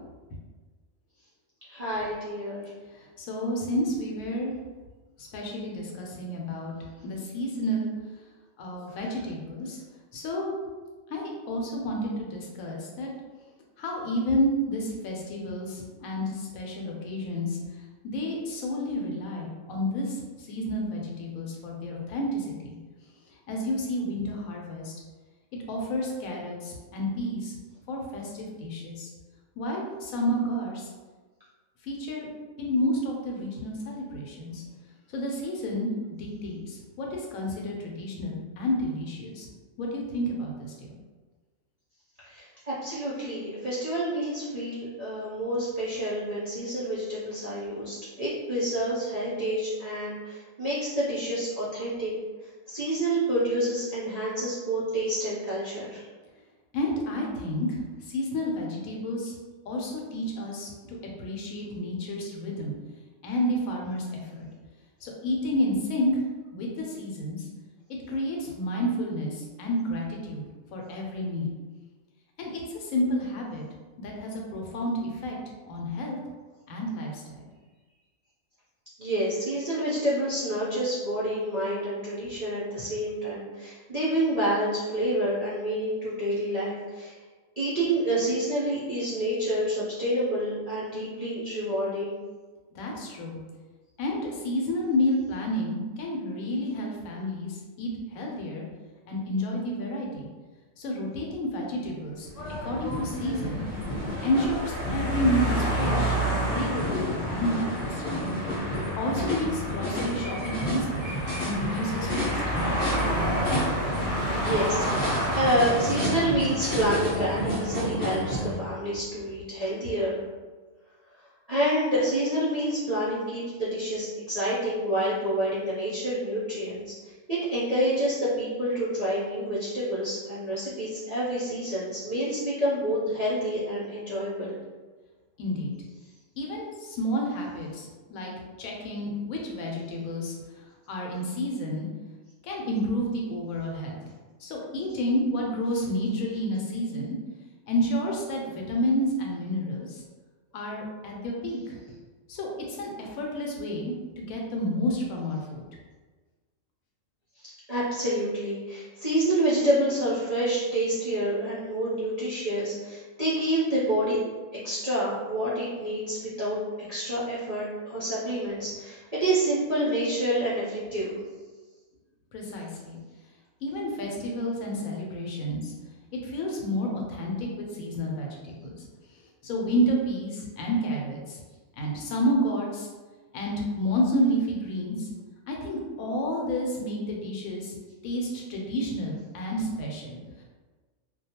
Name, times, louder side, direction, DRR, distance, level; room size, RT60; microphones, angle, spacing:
voice 1, 1.7-2.7 42.2-52.1 52.7-56.0 79.0-87.1 87.6-92.1 114.3-120.2 121.5-134.6 157.7-164.2 164.6-166.6 166.9-171.2, right 1 dB, 50° right, -10 dB, 0.4 m, -28 dB
voice 2, 3.0-4.5 5.2-6.7 7.0-7.9 8.6-9.8 10.1-10.6 11.1-13.1 13.8-17.6 18.0-22.7 23.5-24.9 25.5-27.6 27.9-29.1 29.6-30.9 31.8-32.3 32.6-34.6 35.1-35.9 36.2-39.5 39.8-40.9 56.7-57.8 58.1-59.3 59.7-62.7 63.2-64.4 65.0-66.2 66.5-67.5 68.1-70.4 70.7-71.5 72.4-73.6 74.0-74.9 75.2-75.4 75.7-76.2 76.7-77.4 92.7-93.4 94.0-98.6 99.1-100.3 100.8-102.3 102.6-103.6 104.2-106.2 106.5-108.0 108.7-112.3 135.4-135.7 136.4-138.3 138.6-140.3 140.9-141.9 142.4-144.0 144.4-147.2 147.7-150.0 150.5-151.8 152.3-155.6 172.3-173.0 173.6-175.7 176.1-178.8 179.4-181.4 181.8-182.9 183.3-185.1 185.5-187.7 188.0-190.4, equal, 85° left, -1 dB, 1.0 m, -30 dB
sound 1, 102.4-118.6, left 1 dB, 30° left, 0.7 m, -31 dB
sound 2, 102.6-118.0, equal, 60° left, 0.9 m, -31 dB
2.3 x 2.2 x 2.8 m, 1.3 s
omnidirectional pair, 1.4 m